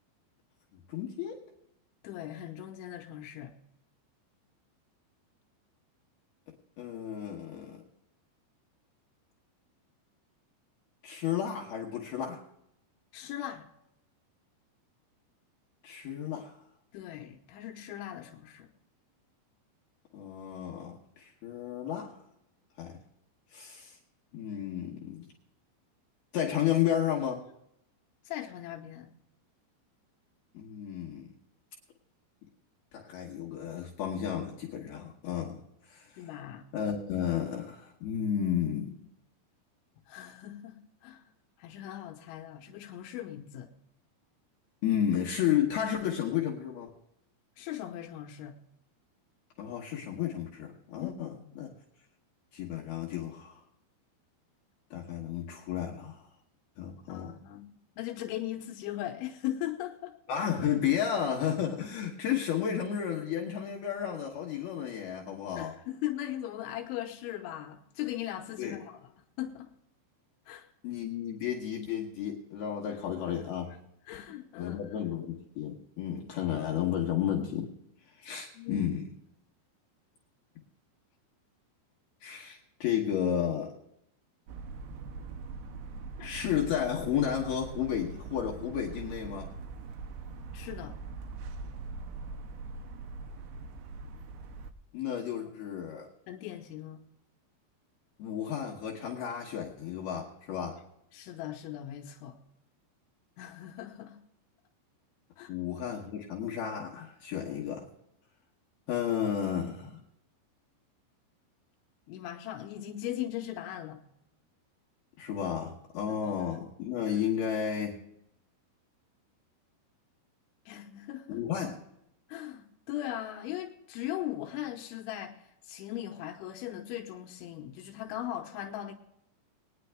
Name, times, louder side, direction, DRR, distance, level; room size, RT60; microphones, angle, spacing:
voice 1, 0.9-1.4 6.8-7.8 11.0-12.4 15.8-16.6 20.1-22.2 22.8-23.0 23.5-24.0 24.3-25.3 26.3-27.4 30.5-31.3 32.9-36.2 36.7-39.0 44.8-46.9 49.6-51.7 52.5-53.6 54.9-56.2 56.8-57.4 60.3-65.7 68.6-68.8 70.8-73.8 74.3-77.7 78.2-79.1 82.2-83.7 86.2-89.5 94.9-96.1 98.2-100.8 105.5-107.9 108.9-110.0 115.2-118.0 121.3-121.8, left 9 dB, 65° left, -2 dB, 2.7 m, -32 dB
voice 2, 2.0-3.5 13.1-13.6 16.9-18.7 28.3-29.1 36.2-36.7 40.1-41.2 41.6-43.7 47.6-48.6 51.0-51.4 57.1-60.2 65.6-69.0 69.4-69.7 70.5-70.7 74.1-75.1 78.5-78.9 86.2-86.3 90.5-91.0 96.3-97.0 101.1-102.4 103.4-104.2 105.4-105.5 112.1-114.0 116.1-116.2 120.7-121.4 122.3-125.4 125.6-128.9, left 13 dB, 85° left, 3 dB, 3.1 m, -39 dB
sound 1, 84.5-94.7, right 4 dB, 90° right, 2.2 m, -42 dB
20.5 x 9.9 x 3.4 m, 0.80 s
omnidirectional pair, 5.5 m